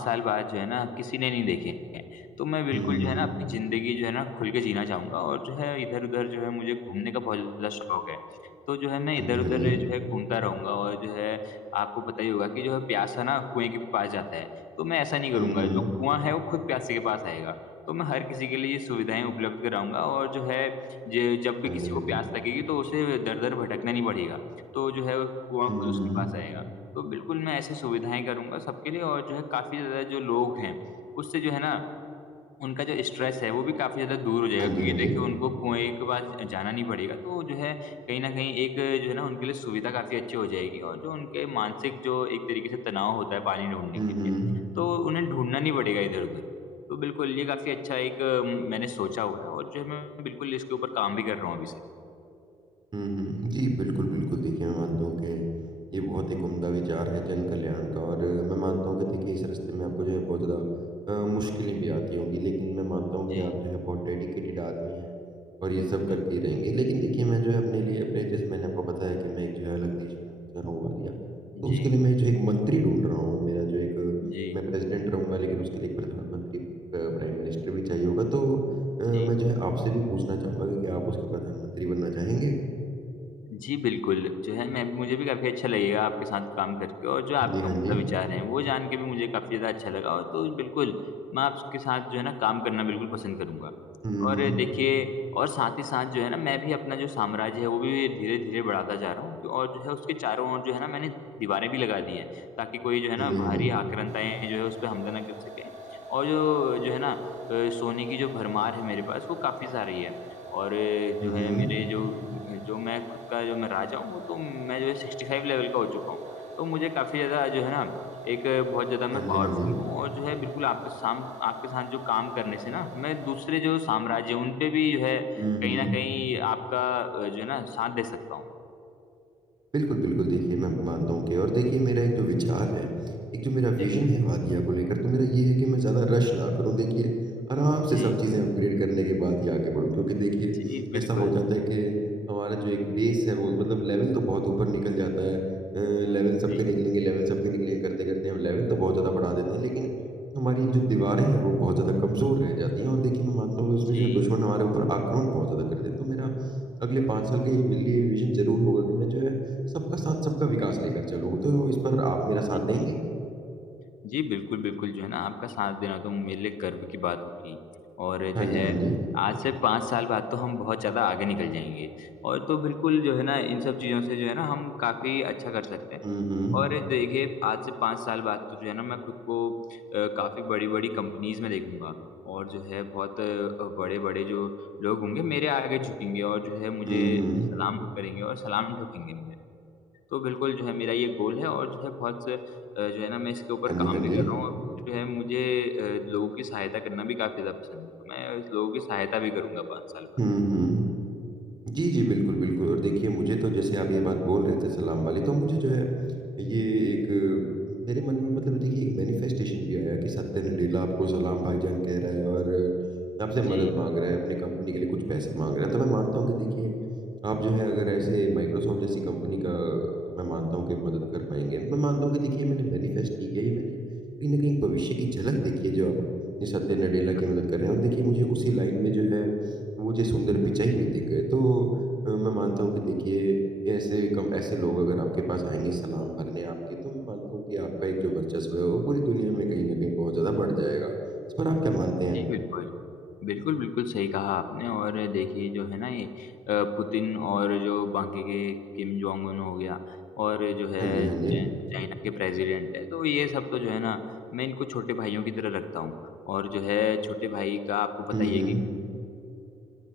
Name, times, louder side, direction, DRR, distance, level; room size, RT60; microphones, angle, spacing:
voice 1, 0.0-8.2 8.7-14.5 14.8-17.6 17.9-20.7 21.1-24.4 24.7-26.6 26.9-30.8 31.2-31.8 32.6-44.0 44.8-46.4 46.9-51.7 63.3-63.6 66.1-66.2 71.5-71.9 74.2-74.6 79.1-79.3 83.5-91.0 91.3-93.7 94.2-105.7 106.1-107.2 107.5-110.1 110.5-116.2 116.6-117.9 118.2-128.4 133.8-133.9 137.9-138.1 140.6-141.4 146.5-146.6 153.9-154.2 162.7-162.9 164.0-167.6 168.0-168.7 169.1-176.0 176.5-182.0 182.2-184.5 184.8-187.2 187.5-189.4 190.1-192.4 192.8-194.5 194.9-200.1 213.5-213.7 242.1-242.7 243.2-254.0 254.3-255.9 256.3-258.6, left 8 dB, 60° left, 13 dB, 1.3 m, -29 dB
voice 2, 2.7-3.3 9.2-9.8 15.4-15.9 21.6-22.2 25.7-26.3 34.6-35.1 44.0-44.6 52.9-55.4 55.9-60.6 61.1-65.1 65.6-71.1 71.6-74.2 74.5-76.6 76.9-78.6 79.0-82.6 87.4-88.0 94.0-94.6 103.2-103.7 111.2-111.7 119.1-119.7 125.4-126.0 129.7-132.9 133.4-137.1 137.5-140.6 140.9-141.9 142.3-145.4 145.7-149.9 150.3-156.3 156.8-159.4 159.7-163.0 168.3-169.0 176.0-176.6 186.9-187.5 193.7-194.3 200.2-200.9 201.7-205.9 206.4-207.5 207.8-212.7 213.2-216.7 217.2-223.8 224.2-226.0 226.4-229.3 229.8-231.7 232.0-233.4 233.6-236.6 236.8-240.9 241.4-242.2 250.8-251.4 258.1-258.6, right 2 dB, 30° right, 5 dB, 4.2 m, -26 dB
sound 1, 104.1-123.4, right 2 dB, 50° right, 4.0 m, -44 dB
26.0 x 18.0 x 6.4 m, 2.9 s
figure-of-eight pair, 40°, 15 cm